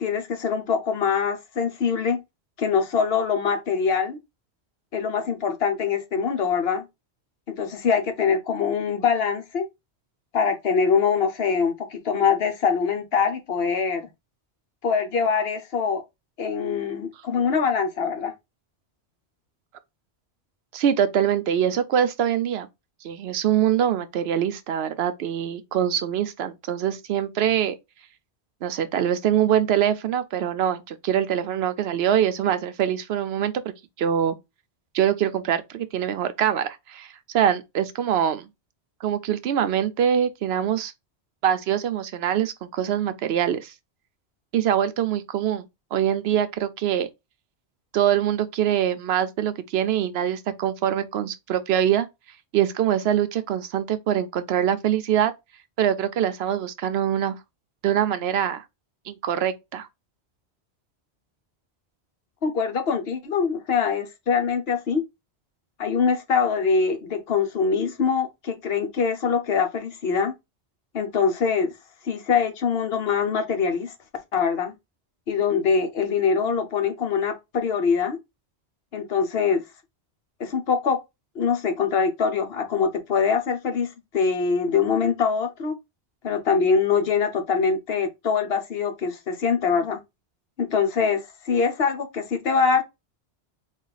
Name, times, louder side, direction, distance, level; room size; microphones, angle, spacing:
voice 1, 0.0-2.2 2.6-4.2 4.9-6.8 7.5-9.7 10.3-14.1 14.8-16.0 16.4-18.3 62.4-65.0 65.8-70.3 70.9-71.7 72.0-73.9 74.3-74.7 75.3-78.2 78.9-79.6 80.4-81.0 81.4-85.8 86.2-90.0 90.6-92.8, left 6 dB, 65° left, 1.0 m, -23 dB
voice 2, 20.7-22.7 23.0-27.8 28.6-33.5 34.0-34.3 34.9-38.5 39.0-40.9 41.4-43.7 44.5-45.7 45.9-47.1 47.9-52.1 52.5-55.3 55.8-57.4 57.8-58.6 59.1-59.9, right 10 dB, 75° right, 0.8 m, -24 dB
4.1 x 2.4 x 3.8 m
omnidirectional pair, 1.1 m